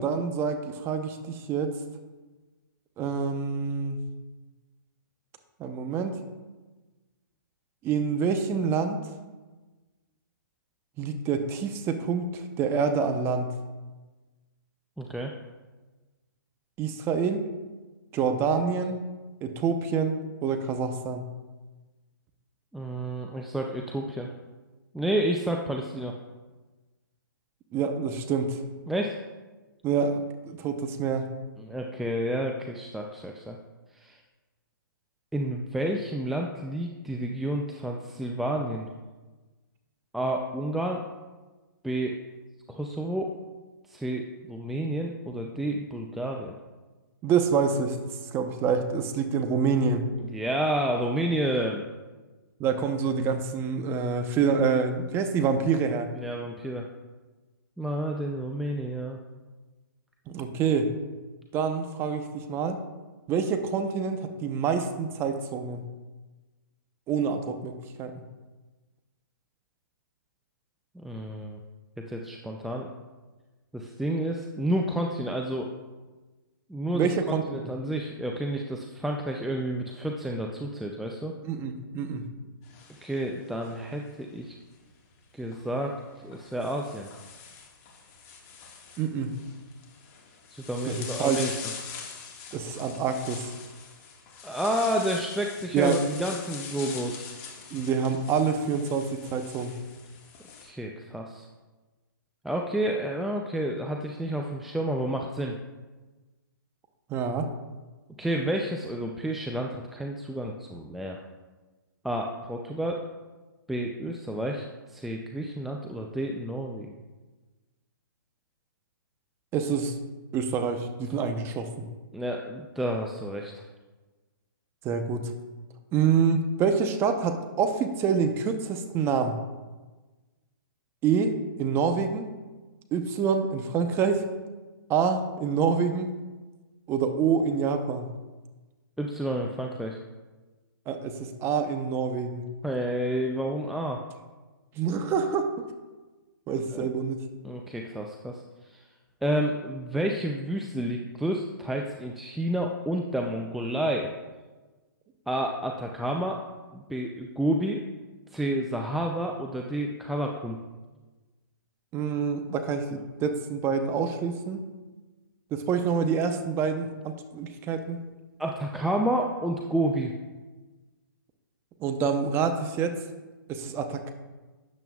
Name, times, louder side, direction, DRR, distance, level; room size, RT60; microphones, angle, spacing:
voice 1, 0.0-1.7 3.0-4.0 5.6-6.2 7.8-9.1 11.0-13.6 16.8-17.5 18.1-19.0 19.4-21.3 27.7-28.6 29.8-31.3 47.2-48.0 48.3-50.1 52.6-56.1 60.3-60.9 61.5-62.8 63.3-65.8 67.1-68.1 76.9-77.7 81.4-82.2 89.0-89.3 90.9-91.4 92.5-93.5 95.7-96.0 97.7-99.7 107.1-107.5 119.5-119.9 120.3-121.8 124.8-125.3 125.9-129.4 131.0-131.3 131.6-132.2 132.9-134.3 134.9-136.1 136.9-138.1 140.9-142.5 144.8-145.5 146.5-147.2 161.9-164.7 165.5-168.0 171.8-173.0 173.5-174.1, right 6 dB, 20° right, 7 dB, 0.8 m, -27 dB
voice 2, 15.0-15.3 22.7-24.3 24.9-26.1 28.9-29.2 31.6-33.6 33.9-34.2 35.3-38.9 40.1-41.0 41.8-42.2 42.7-43.3 43.9-46.5 50.2-51.8 56.2-56.9 57.8-59.2 70.9-71.6 72.1-72.9 73.7-75.7 76.7-81.3 83.0-84.5 85.3-85.9 86.2-87.1 90.5-91.5 94.4-97.3 100.6-101.5 102.4-105.6 108.2-111.2 112.0-113.0 113.7-116.9 122.1-123.6 139.0-140.0 142.6-144.0 146.7-146.9 147.4-148.4 148.7-148.8 149.2-154.1 155.3-156.4 156.7-157.8 158.3-160.6 168.4-170.1, right 1 dB, ahead, 1 dB, 0.4 m, -30 dB
sound 1, 82.6-84.1 85.4-85.6 86.3-100.7, left 6 dB, 35° left, 1.7 m, -43 dB
12.5 x 8.7 x 2.4 m, 1.2 s
hypercardioid pair, 140°, 12 cm